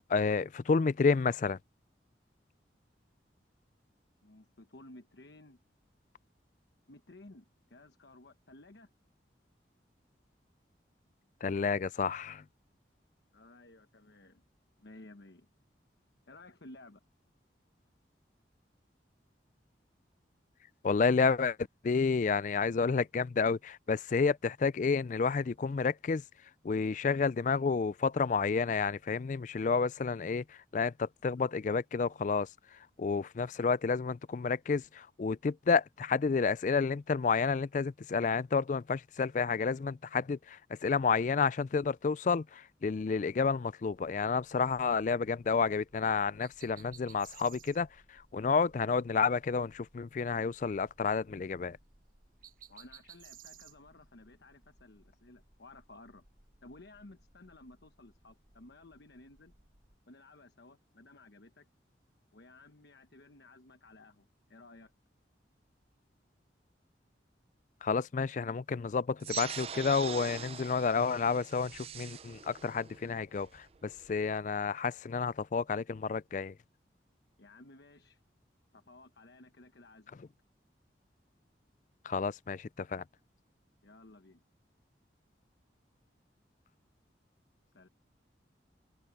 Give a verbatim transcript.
آه، في طول مترين مثلا. في طول مترين. مترين جهاز كهربائي، ثلاجة. تلاجة صح. ايوه تمام. مية مية. ايه رأيك في اللعبة؟ والله اللعبة دي يعني عايز اقول لك جامدة قوي. بس هي بتحتاج ايه ان الواحد يكون مركز ويشغل دماغه فترة معينة، يعني فاهمني، مش اللي هو مثلا ايه، لا انت بتخبط اجابات كده وخلاص. وفي نفس الوقت لازم أن تكون مركز وتبدأ تحدد الأسئلة اللي انت المعينة اللي انت لازم تسألها. يعني انت برضه ما ينفعش تسأل في اي حاجة، لازم أن تحدد أسئلة معينة عشان تقدر توصل لل- للإجابة المطلوبة. يعني انا بصراحة لعبة جامدة قوي عجبتني. انا عن نفسي لما انزل مع اصحابي كده ونقعد هنقعد نلعبها كده ونشوف مين فينا هيوصل لأكتر عدد من الإجابات. وانا عشان لعبتها كذا مرة فانا بقيت عارف اسأل الأسئلة واعرف اقرب. طب وليه يا عم تستنى لما توصل لاصحابك؟ طب ما يلا بينا ننزل ونلعبها سوا ما دام عجبتك. ويا عمي اعتبرني عازمك على قهوة، ايه رأيك؟ خلاص ماشي، احنا ممكن نظبط وتبعتلي وكده وننزل نقعد على القهوة نلعبها سوا نشوف مين أكتر حد فينا هيجاوب. بس أنا حاسس إن أنا هتفوق عليك المرة الجاية. يا عم ماشي، تفوق عليا انا كده كده عازمك. خلاص ماشي اتفقنا. يلا بينا. سلام.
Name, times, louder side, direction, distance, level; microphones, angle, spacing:
voice 1, 0.1-1.6 11.4-12.4 20.8-21.6 21.8-26.2 26.6-32.5 33.0-51.8 67.8-76.5 82.0-83.0, left 5 dB, 45° left, 0.4 m, -30 dB
voice 2, 4.2-5.6 6.9-8.9 13.3-14.4 14.8-15.5 16.3-17.0 52.7-56.2 56.6-59.5 60.1-61.7 62.3-64.9 77.4-78.2 78.7-80.1 83.8-84.4 87.7-87.9, left 2 dB, 70° left, 1.1 m, -55 dB
sound 1, 46.4-47.8 52.4-53.8, right 12 dB, 50° right, 5.9 m, -53 dB
sound 2, 50.8-60.0, equal, 80° right, 5.4 m, -66 dB
sound 3, 69.2-74.2, right 8 dB, 35° right, 0.5 m, -43 dB
head